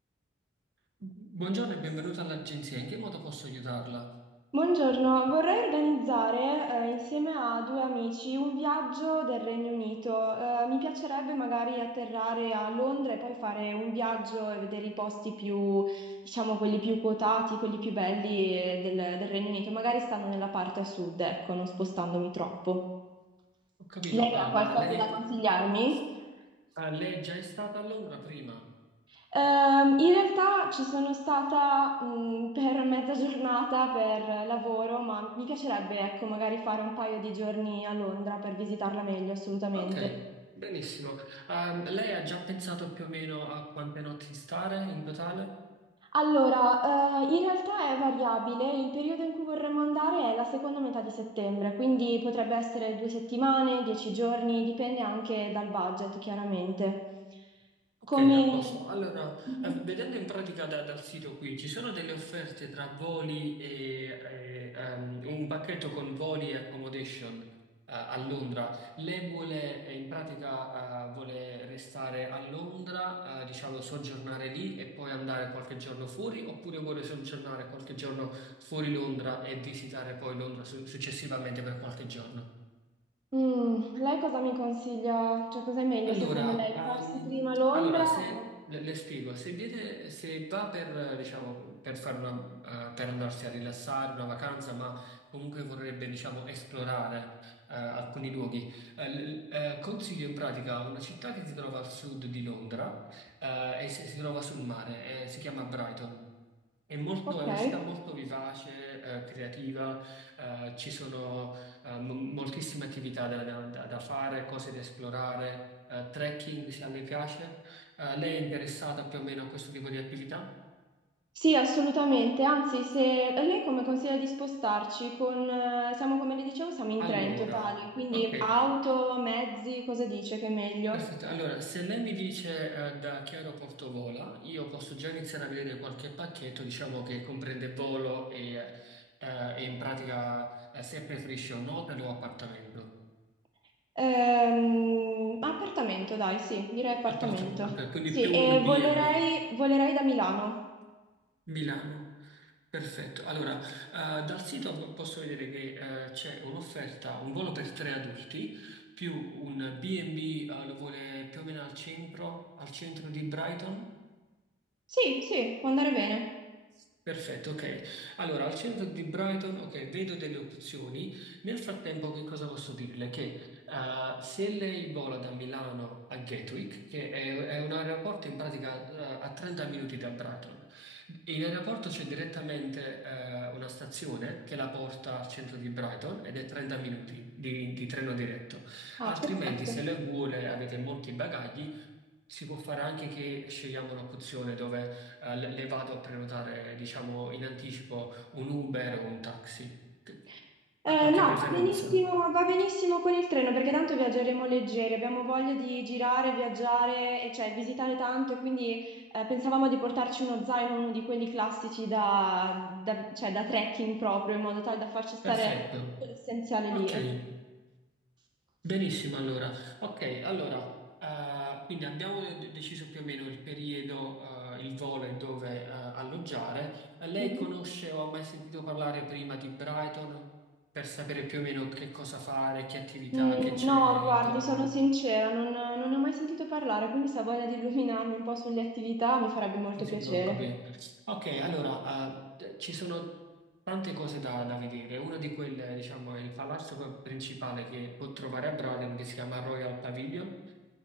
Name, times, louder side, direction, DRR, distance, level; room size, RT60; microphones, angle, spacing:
voice 1, 1.0-4.1 23.9-25.0 26.8-28.6 39.7-40.2 40.6-45.5 58.2-67.4 67.9-82.5 86.1-87.3 87.7-88.4 88.7-106.2 106.9-115.6 115.9-120.5 127.0-127.7 128.1-128.5 130.9-142.9 147.1-149.1 151.5-163.8 167.1-191.9 192.3-199.7 200.1-200.2 200.9-202.0 215.2-215.9 216.7-217.2 218.6-220.7 221.0-230.2 230.7-234.7 239.7-243.0 243.7-250.3, right 2 dB, 70° right, 4 dB, 1.0 m, -37 dB
voice 2, 4.5-22.8 24.1-26.0 29.1-40.0 46.1-57.0 58.1-58.8 59.5-59.7 83.3-87.0 87.3-88.4 107.5-107.7 121.4-131.0 144.0-147.7 148.2-150.6 164.9-166.3 189.0-189.3 189.7-189.8 200.3-200.4 200.8-215.5 216.3-217.0 227.2-227.5 233.1-240.4, right 2 dB, 25° right, 4 dB, 0.5 m, -29 dB
9.7 x 4.3 x 7.2 m, 1.2 s
head